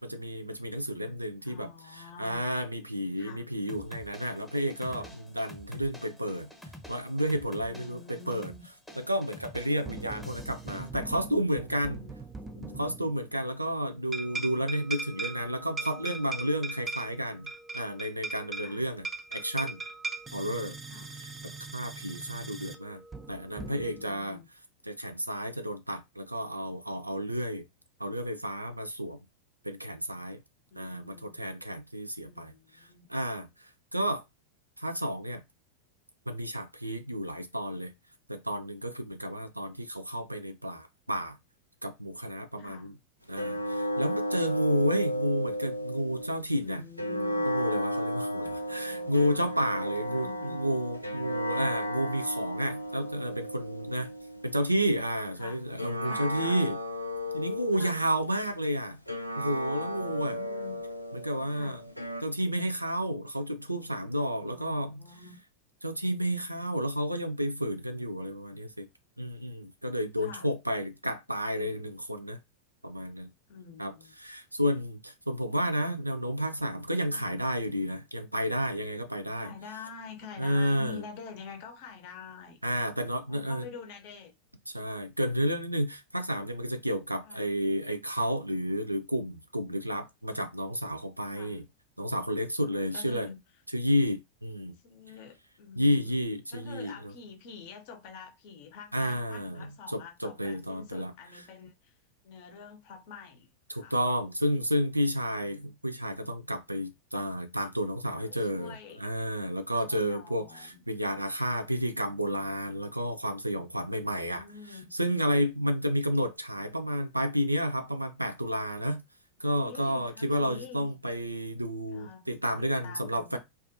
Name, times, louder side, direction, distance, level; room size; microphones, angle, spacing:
voice 1, 0.1-6.5 6.9-8.5 9.0-12.1 12.8-19.1 19.3-19.8 20.3-20.7 21.1-21.3 21.7-23.0 23.3-24.4 24.9-27.6 28.0-29.2 29.6-30.4 30.8-32.5 33.1-34.2 34.8-35.4 36.3-37.9 38.3-41.4 41.8-42.9 43.3-46.8 47.5-54.1 54.4-56.8 57.3-59.0 59.4-60.4 61.1-61.8 62.2-65.1 65.8-68.9 69.2-72.4 72.8-73.3 73.8-73.9 74.2-79.5 80.4-81.0 82.6-83.7 84.7-91.6 92.0-93.3 93.7-94.7 95.8-97.1 98.9-101.1 103.7-114.4 114.7-119.0 119.4-123.4, equal, 85° right, 0.4 m, -31 dB
voice 2, 1.4-2.5 3.2-3.5 4.8-5.1 7.6-8.6 12.0-12.1 12.5-13.0 18.6-18.9 20.8-21.2 23.5-24.5 30.7-31.4 32.2-33.1 42.6-42.9 46.5-47.4 48.3-49.1 50.0-50.7 55.4-55.6 56.0-56.6 57.7-58.0 60.0-60.8 61.5-61.8 64.4-65.4 70.2-70.5 73.5-74.1 77.2-77.5 79.3-82.6 83.3-84.3 87.2-87.5 91.3-91.6 92.6-93.4 94.8-96.2 96.5-101.9 102.2-103.9 104.5-104.6 105.4-105.5 108.2-109.1 109.9-111.2 113.9-114.9 119.6-120.9 121.9-122.2 122.6-123.4, left 6 dB, 45° left, 0.6 m, -47 dB
sound 1, 3.7-10.9, equal, 5° left, 0.8 m, -49 dB
sound 2, 9.7-13.4 14.1-24.0, right 3 dB, 15° right, 0.3 m, -40 dB
sound 3, 43.4-46.4 47.0-55.3 55.8-58.3 59.1-62.2, equal, 90° left, 0.3 m, -34 dB
2.4 x 2.4 x 2.5 m
figure-of-eight pair, 90°, 0 cm